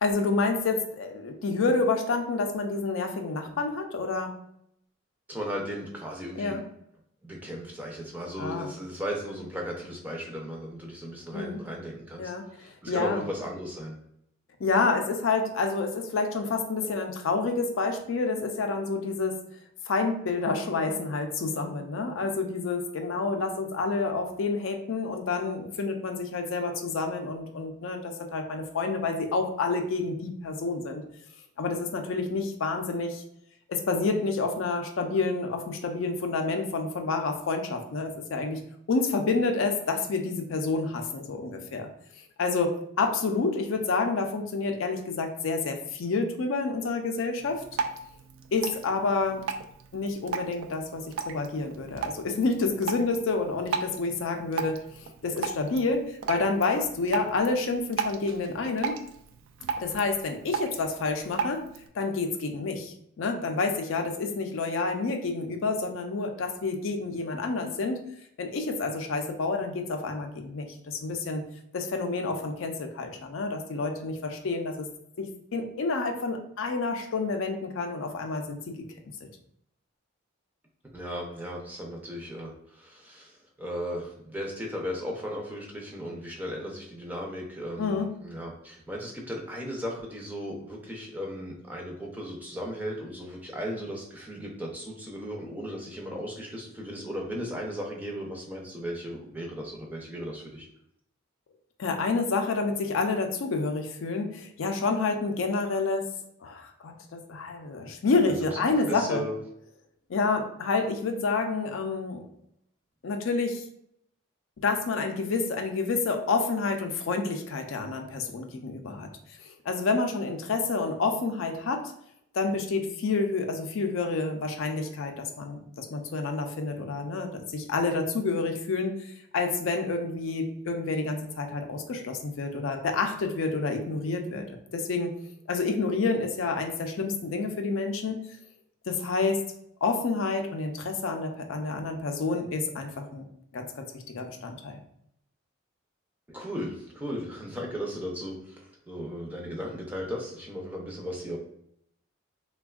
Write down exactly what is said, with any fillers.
Also, du meinst jetzt, äh, die Hürde überstanden, dass man diesen nervigen Nachbarn hat, oder? Dass man halt den quasi irgendwie Ja. bekämpft, sage ich jetzt mal so. Das Ah. das war jetzt nur so 'n plakatives Beispiel, damit man damit du dich so 'n bisschen rein Mhm. reindenken kannst. Ja. Es kann auch Ja. irgendwas anderes sein. Ja, es ist halt also, es ist vielleicht schon fast 'n bisschen ein trauriges Beispiel. Das ist ja dann so dieses Feindbilder schweißen halt zusammen, ne? Also, dieses genau: „Lass uns alle auf den haten“, und dann findet man sich halt selber zusammen und und, ne, das sind halt meine Freunde, weil sie auch alle gegen die Person sind. Aber das ist natürlich nicht wahnsinnig es basiert nicht auf 'ner stabilen auf'm stabilen Fundament von von wahrer Freundschaft, ne? Es ist ja eigentlich uns verbindet es, dass wir diese Person hassen, so ungefähr. Also, absolut, ich würde sagen, da funktioniert ehrlich gesagt sehr, sehr viel drüber in unserer Gesellschaft, ist aber nicht unbedingt das, was ich propagieren würde. Also, ist nicht das Gesündeste und auch nicht das, wo ich sagen würde, das ist stabil, weil dann weißt du ja, alle schimpfen schon gegen den einen. Das heißt, wenn ich jetzt was falsch mache, dann geht's gegen mich, ne? Dann weiß ich ja, das ist nicht loyal mir gegenüber, sondern nur, dass wir gegen jemand anders sind. Wenn ich jetzt also Scheiße baue, dann geht's auf einmal gegen mich. Das ist 'n bisschen das Phänomen auch von Cancel Culture, ne, dass die Leute nicht verstehen, dass es sich in innerhalb von einer Stunde wenden kann und auf einmal sind sie gecancelt. Ja, ja, das ist dann natürlich, äh äh, wer ist Täter, wer ist Opfer in Anführungsstrichen und wie schnell ändert sich die Dynamik, ähm, Mhm. ja. Meinst du, es gibt dann eine Sache, die so wirklich, ähm, eine Gruppe so zusammenhält und so wirklich allen so das Gefühl gibt, dazuzugehören, ohne dass sich jemand ausgeschlossen fühlt? Oder wenn es eine Sache gäbe, was meinst du, welche wäre das oder welche wäre das für dich? Äh, eine Sache, damit sich alle dazugehörig fühlen. Ja, schon halt 'n generelles ach Gott, das ah, schwierig, Das eine Sache. gewisse Ja, halt, ich würde sagen, ähm, natürlich, dass man ein gewiss eine gewisse Offenheit und Freundlichkeit der anderen Person gegenüber hat. Also, wenn man schon Interesse und Offenheit hat, dann besteht viel hö also, viel höhere Wahrscheinlichkeit, dass man dass man zueinander findet oder, ne, dass sich alle dazugehörig fühlen, als wenn irgendwie irgendwer die ganze Zeit halt ausgeschlossen wird oder beachtet wird oder ignoriert wird. Deswegen also, ignorieren ist ja eins der schlimmsten Dinge für die Menschen. Das heißt, Offenheit und Interesse an der Pe an der anderen Person ist einfach 'n ganz, ganz wichtiger Bestandteil. Cool, cool. Danke, dass du dazu so, äh, deine Gedanken geteilt hast. Ich nehme auf jeden Fall 'n bisschen was hier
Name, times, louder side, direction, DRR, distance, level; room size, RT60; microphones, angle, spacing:
voice 1, 0.0-4.3 6.4-6.6 8.4-8.7 11.3-11.6 12.2-13.2 14.6-19.4 19.9-31.0 31.6-33.2 33.7-38.6 38.9-41.9 42.4-42.7 43.0-47.6 48.5-49.4 49.9-59.0 59.8-61.6 61.9-68.0 68.4-71.4 71.7-74.9 75.2-78.8 87.8-88.1 101.8-106.1 106.4-109.2 110.1-112.2 113.0-113.6 114.6-119.1 119.4-121.8 122.3-129.0 129.3-134.4 134.7-135.1 135.5-138.2 138.9-139.4 139.8-143.3 143.5-144.8, left 3 dB, 70° left, 4 dB, 0.4 m, -29 dB
voice 2, 5.3-6.6 7.2-14.0 80.9-100.7 108.2-108.5 108.9-109.3 146.3-151.4, equal, 10° right, -1 dB, 0.5 m, -36 dB
Drip, 47.4-61.9, right 5 dB, 70° right, 0.3 m, -36 dB
3.4 x 2.2 x 2.3 m, 0.71 s
head